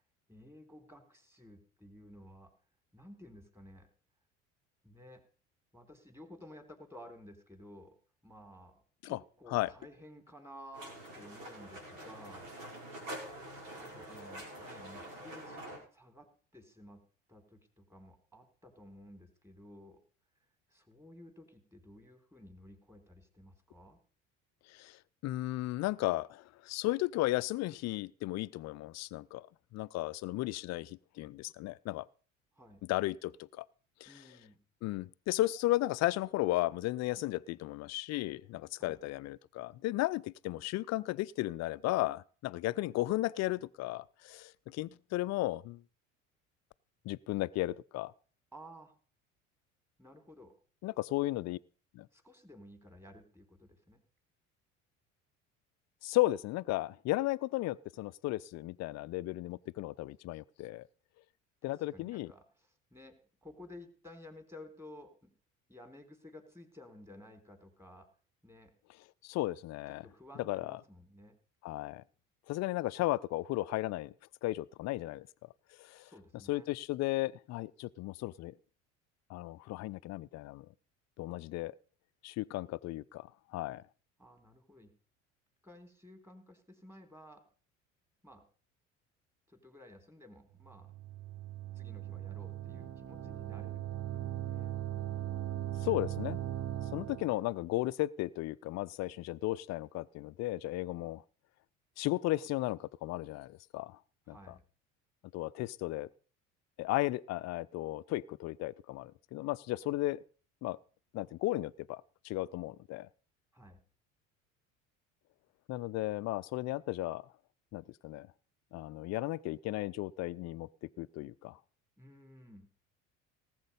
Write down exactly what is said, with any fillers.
英語学習っていうのは、なんて言うんですかね。ね、私両方ともやったことはあるんですけど、まあ、結あ、構はい。大変かなって思うんですが、その、ね、モチベーション下がってしまった時とかもあったと思うんですけど、そういう時ってどういうふうに乗り越えたりしてますか？うーん、なんか、そういう時は休む日でもいいと思います。なんかなんかその無理しない日っていうんですかね。なんか、はい。だるい時とか。うん。うん。で、それそれはなんか最初の頃はもう全然休んじゃっていいと思いますし、なんか疲はい。れたらやめるとか。で、慣れてきても習慣化できてるんであれば、なんか逆にごふんだけやるとか、筋トレもじゅっぷんだけやるとか、ああ、なるほど。なんかそういうのでいいね。少しでもいいからやるっていうことですね。そうですね、なんかやらないことによってそのストレスみたいなレベルに持っていくのが多分一番良くて、ってなった確か時にになんか、ね、ここで一旦やめちゃうと、やめ癖がついちゃうんじゃないかとか、ね、そうですちょっとね。不安になりまだからすもんね。はい。さすがになんかシャワーとかお風呂入らないふつか以上とかないじゃないですか。そうですね。それと一緒で、はい、ちょっともうそろそろ、あの、風呂入んなきゃなみたいなのと同じで、習慣化というか、はい。ああ、なるほど。一回習慣化してしまえば、まあ、ちょっとぐらい休んでも、まあ、次の日はやろうっていう気持ちになれるってことですね。そうですね。その時のなんかゴール設定というか、まず最初にじゃあどうしたいのかっていうので、じゃあ英語も仕事で必要なのかとかもあるじゃないですか。なんか、はい。あとはテストで、え、アイエルあ、あ、えっと、トイックを取りたいとかもあるんですけど、まあ、じゃあそれで、まあ、なんていう、ゴールによってやっぱ違うと思うので、はい。なので、まあ、それに合ったじゃあ、なんていうんですかね、あの、やらなきゃいけない状態に持っていくというか、うーん。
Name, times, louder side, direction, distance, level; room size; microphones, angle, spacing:
voice 1, 0.3-2.5 2.9-3.9 4.8-5.2 5.7-8.0 8.2-12.5 13.8-17.0 17.3-20.0 20.7-24.0 32.6-32.8 34.1-34.6 38.8-39.0 48.5-48.9 50.0-50.5 52.1-54.0 61.6-63.2 63.4-65.3 65.7-68.1 68.4-68.7 69.9-71.4 76.1-76.7 84.2-84.9 85.6-87.4 88.2-88.5 89.5-90.9 91.8-94.8 104.3-104.6 113.5-113.8 122.0-122.7, left 1 dB, 5° right, 3.7 m, -54 dB
sound 1, 10.7-15.8, right 1 dB, 80° right, 5.2 m, -46 dB
voice 2, 24.7-29.5 29.7-32.1 32.9-33.7 34.0-34.2 34.8-45.8 47.0-48.1 50.8-51.6 51.9-52.1 56.0-60.9 61.6-62.3 69.2-70.0 70.5-70.8 71.6-72.0 72.5-74.1 74.4-75.3 75.8-76.1 76.5-78.5 79.3-80.7 81.2-81.7 82.2-83.8 95.8-96.4 96.9-101.2 102.0-104.0 104.3-104.4 105.3-106.1 106.8-110.2 110.6-110.8 111.1-113.1 115.7-117.3 117.7-118.3 118.7-120.7 121.0-121.6, left 17 dB, 45° left, 0.6 m, -35 dB
sound 2, 90.6-97.5, right 12 dB, 40° right, 1.1 m, -39 dB
18.5 x 7.6 x 5.4 m
figure-of-eight pair, 60°, 38 cm